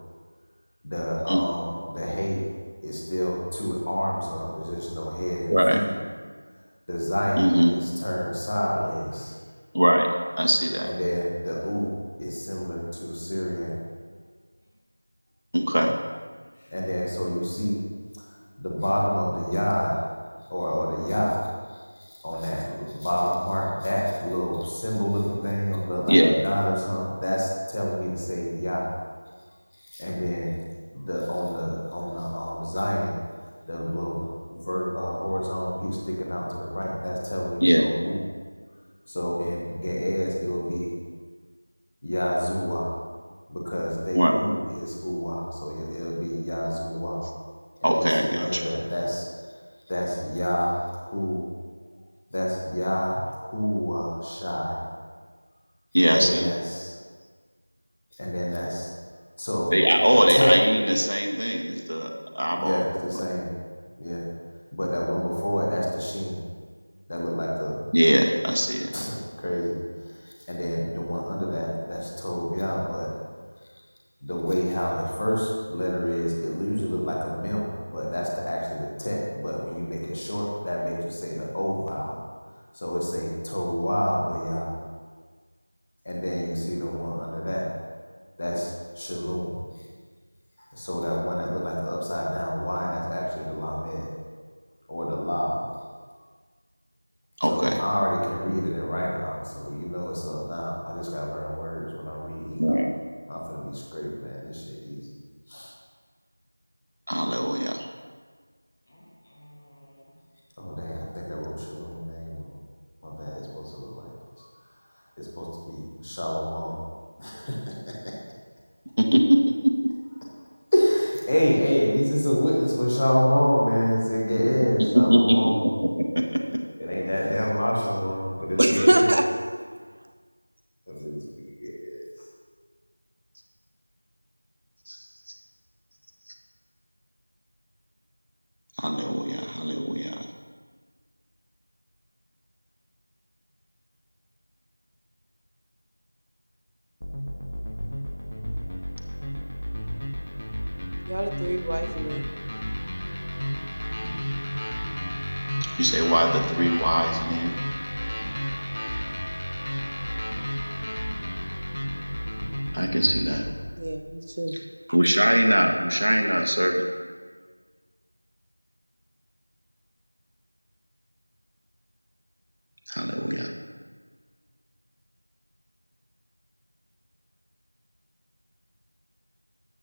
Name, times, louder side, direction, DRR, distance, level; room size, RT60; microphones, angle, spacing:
voice 1, 0.8-2.4 2.8-5.9 6.9-9.3 10.8-11.9 12.2-13.7 16.6-17.8 18.1-20.0 20.5-21.4 21.7-28.9 29.7-30.6 30.9-33.2 33.7-38.2 39.1-40.9 42.0-42.9 43.5-47.2 47.8-49.3 49.9-51.5 52.3-54.8 56.0-57.0 58.1-58.9 59.4-59.7 60.1-60.5 62.6-63.5 64.0-64.3 64.7-66.4 67.1-67.8 68.9-69.8 70.1-73.1 74.2-82.2 82.7-84.7 86.0-87.7 88.4-89.6 90.7-94.1 94.9-95.6 97.4-102.8 103.3-105.1 105.5-105.7 108.9-109.0 109.3-110.0 110.6-112.6 113.0-114.1 114.4-114.5 115.2-116.8 117.2-118.1 120.7-125.7 126.8-129.1 130.9-131.2 131.6-132.0, equal, 15° left, -3 dB, 1.1 m, -28 dB
voice 2, 7.4-7.7 9.7-10.1 10.4-10.9 15.5-15.9 26.1-26.3 37.6-37.8 44.1-44.4 47.8-48.6 55.9-56.5 59.7-62.8 67.9-68.9 97.4-97.8 102.6-103.0 107.1-107.9 119.0-119.9 124.8-125.5 125.8-126.6 134.9-135.0 138.8-140.2 155.8-157.5 162.7-163.4 164.5-164.6 164.9-166.8 172.9-173.5, equal, 65° right, 2 dB, 1.5 m, -22 dB
voice 3, 128.6-129.2 151.1-152.2 163.8-164.6, right 1 dB, 20° right, 5 dB, 0.6 m, -23 dB
sound 1, 147.0-163.7, equal, 40° left, 1.4 m, -32 dB
25.0 x 8.7 x 2.9 m, 1.5 s
figure-of-eight pair, 180°, 0 cm